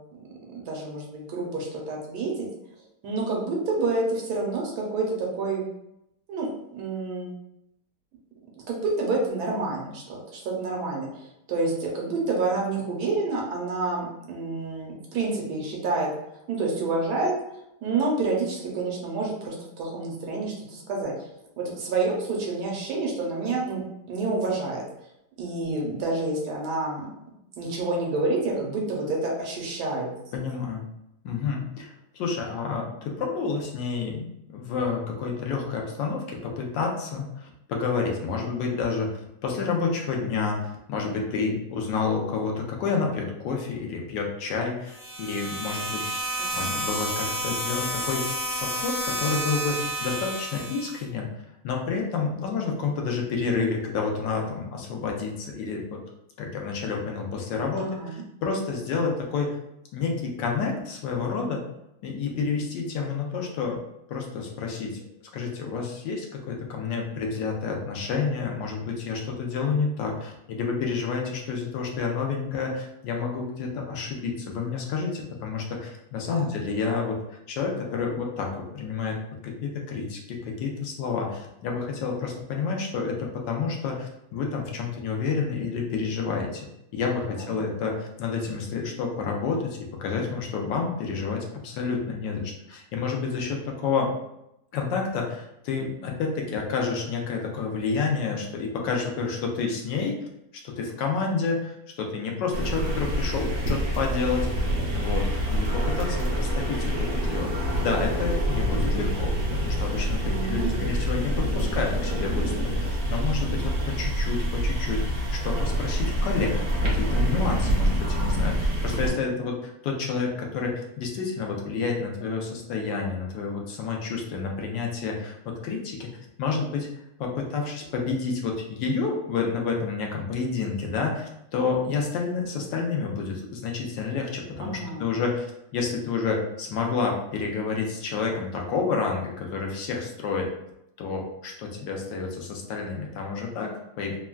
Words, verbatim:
даже, может быть, грубо что-то ответить, но как будто бы это все равно с какой-то такой, ну, как будто бы это нормально что-то, что-то нормальное. То есть как будто бы она в них уверена, она, в принципе, их считает, ну, то есть уважает, но периодически, конечно, может просто в плохом настроении что-то сказать. Вот в своем случае у меня ощущение, что она меня, ну, не уважает. И даже если она ничего не говорит, я как будто вот это ощущаю. Понимаю. Мгм. Слушай, а ты пробовала с ней в какой-то легкой обстановке попытаться поговорить? Может быть, даже после рабочего дня, может быть, ты узнала у кого-то, какой она пьет кофе или пьет чай, и, может быть, можно было как-то сделать такой подход, который был бы достаточно искренним, но при этом, возможно, в каком-то даже перерыве, когда вот она там освободится, или вот, как я вначале упомянул, после работы, Ага. просто сделать такой некий коннект своего рода и, и перевести тему на то, что просто спросить, скажите, у вас есть какое-то ко мне предвзятое отношение? Может быть, я что-то делаю не так? Или вы переживаете, что из-за того, что я новенькая, я могу где-то ошибиться? Вы мне скажите, потому что на самом Да. деле я вот человек, который вот так вот принимает вот какие-то критики, какие-то слова. Я бы хотела просто понимать, что это потому, что вы там в чем-то не уверены или переживаете. Я бы хотела это, над этим, если что, поработать и показать вам, что вам переживать абсолютно не за что. И, может быть, за счет такого контакта ты опять-таки окажешь некое такое влияние, что и покажешь, во-первых, что ты с ней, что ты в команде, что ты не просто человек, который пришел что-то поделать, вот, и попытаться вот расставить это дело. Да, это не будет легко, потому что обычно такие люди, скорее всего, не подпускают к себе быстро. Но, может быть, вот по чуть-чуть, по чуть-чуть, что-то спросить у коллег, какие-то нюансы, может быть, я не знаю. Просто если это вот тот человек, который действительно вот влияет на твое состояние, на твое вот самочувствие, на принятие вот критики, может быть, попытавшись победить вот ее в, э- в этом неком поединке, да, то и остальны- с остальными будет значительно легче, потому что ты Ага. уже, если ты уже смогла переговорить с человеком такого ранга, который всех строит, то что тебе остается с остальными? Там уже так, по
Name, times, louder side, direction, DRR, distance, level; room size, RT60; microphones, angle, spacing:
voice 1, 0.0-2.5 3.0-5.7 6.3-7.3 8.7-16.1 16.5-17.3 17.8-21.1 21.6-24.8 25.4-27.1 27.6-30.1 46.4-46.7 57.8-58.2 76.3-76.6 87.3-87.6 110.2-111.2 134.6-135.1, right 3 dB, 70° right, -2 dB, 1.1 m, -28 dB
voice 2, 30.3-30.8 31.2-39.1 39.4-44.9 45.2-46.2 46.5-48.2 48.6-51.3 51.6-56.0 56.4-59.5 59.9-61.6 62.0-63.8 64.1-65.0 65.3-79.2 79.4-86.7 86.9-94.1 94.7-100.2 100.6-126.1 126.4-126.9 127.2-140.5 141.0-144.2, left 5 dB, 85° left, 1 dB, 1.3 m, -29 dB
sound 1, 44.9-51.0, equal, 55° left, 1.1 m, -30 dB
sound 2, 102.5-119.1, equal, 55° right, 0.8 m, -26 dB
3.4 x 2.1 x 2.2 m, 0.82 s
omnidirectional pair, 1.9 m